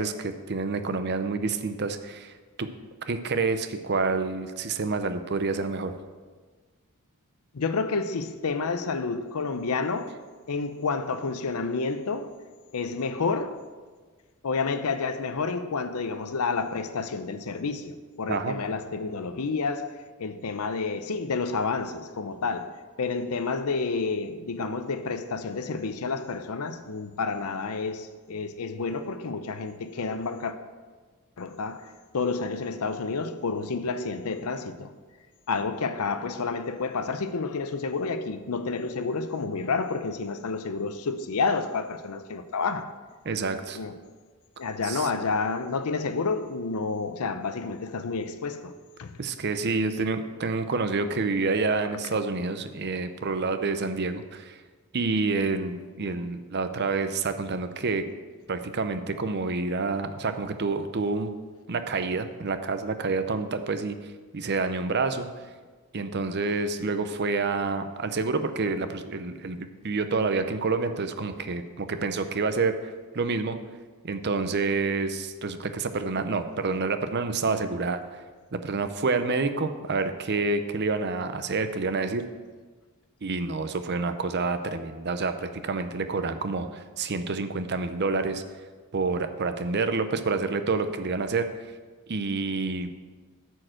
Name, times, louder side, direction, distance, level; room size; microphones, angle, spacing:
voice 1, 0.0-2.3 2.6-2.7 3.1-5.9 18.3-18.6 43.2-43.8 44.8-45.1 49.2-54.6 54.9-58.0 58.5-61.3 61.7-64.0 64.3-65.3 65.9-72.8 73.1-73.6 74.0-78.0 78.5-82.2 83.2-88.4 88.9-91.5 92.1-92.9, right 3 dB, 50° right, 0.7 m, -28 dB
voice 2, 7.5-10.2 10.5-12.3 12.7-13.6 14.4-30.6 31.4-34.9 35.5-42.9 43.7-44.0 44.6-48.7 49.0-49.2, left 4 dB, 75° left, 0.6 m, -30 dB
10.5 x 4.7 x 7.6 m
head